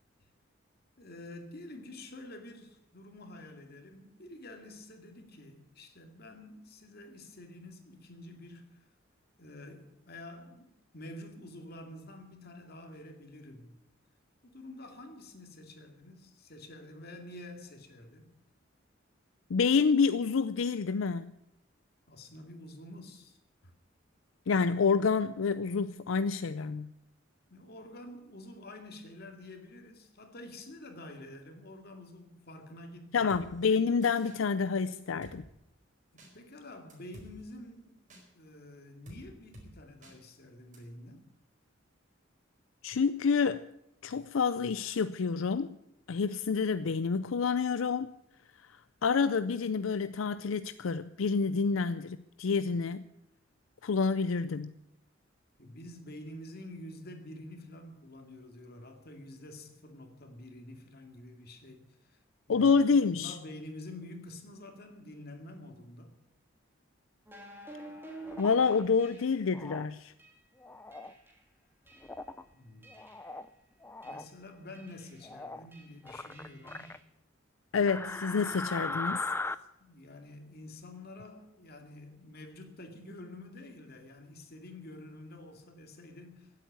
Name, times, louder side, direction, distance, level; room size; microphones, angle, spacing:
voice 1, 1.0-8.8 9.4-13.8 14.4-18.3 22.1-23.4 23.6-23.7 27.5-33.4 36.1-38.0 38.3-41.2 55.6-62.2 62.5-62.7 63.1-66.2 72.5-73.0 74.0-76.9 79.8-86.5, left 1 dB, 50° left, 2.4 m, -48 dB
voice 2, 19.5-21.3 24.5-26.9 33.1-35.5 42.8-43.7 44.0-45.8 46.1-48.1 48.7-53.0 53.8-54.7 62.5-63.4 68.4-70.1 77.7-79.2, left 5 dB, 80° left, 0.5 m, -28 dB
Drum kit, 33.3-33.4 34.0-34.4 35.2-35.4 36.2-36.3 36.9-37.3 38.1-38.2 39.1-39.2 39.5-39.7 40.0-40.1 40.7-40.8, equal, 40° right, 4.7 m, -50 dB
sound 1, 67.3-69.6 70.2-70.4 70.9-71.4 71.9-72.3 72.8-73.4 74.0-74.3 74.7-75.3 75.7-77.0, right 2 dB, 10° right, 3.1 m, -51 dB
Frog Stress, 68.3-68.8 69.5-69.9 70.6-71.1 72.0-72.4 72.9-73.5 73.8-74.2 75.2-75.7 76.0-77.0 77.9-79.6, left 2 dB, 10° left, 0.4 m, -39 dB
15.5 x 8.5 x 9.3 m
head